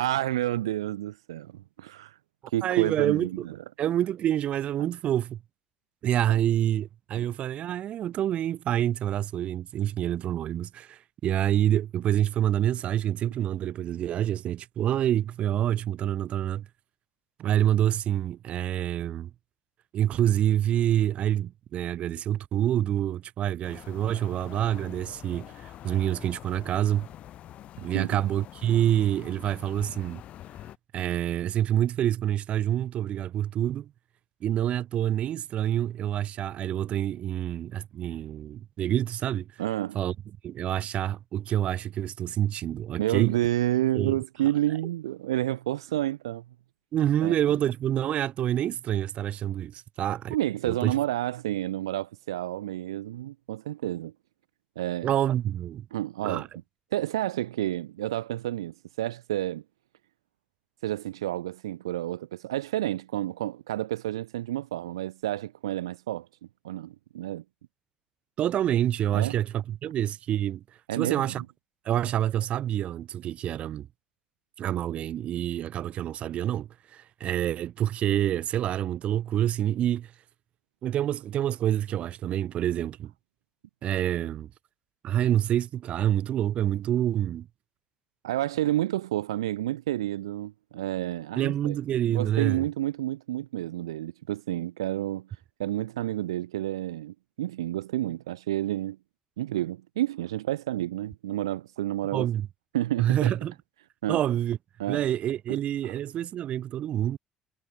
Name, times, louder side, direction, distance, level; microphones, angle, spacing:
voice 1, 0.0-2.2 2.5-3.6 6.3-6.4 27.9-28.1 39.6-40.0 43.0-46.4 47.2-47.3 50.3-54.1 54.8-55.1 55.9-56.4 56.9-59.6 60.8-66.3 66.6-67.4 69.1-69.4 70.9-71.5 88.2-91.8 92.1-95.3 95.6-99.0 99.4-102.3 102.7-103.4 104.0-104.2 104.8-105.1 105.5-105.6, right 14 dB, 75° right, 1.9 m, -30 dB
voice 2, 2.6-3.5 3.8-5.4 6.0-16.6 17.4-19.3 19.9-27.1 27.8-30.2 30.9-33.9 34.4-39.5 39.9-40.1 40.4-43.3 43.9-44.2 46.9-50.4 50.7-50.9 55.0-55.9 56.2-56.5 68.4-70.6 70.9-71.4 71.8-73.9 74.6-80.1 80.8-83.1 83.8-84.5 85.0-87.5 91.3-92.6 102.1-102.5 103.0-103.5 104.1-104.6 104.9-107.2, right 11 dB, 50° right, 2.9 m, -27 dB
Calle de noche en Santiago de Chile, 23.6-30.8, left 12 dB, 55° left, 4.5 m, -45 dB
figure-of-eight pair, 55°, 3 cm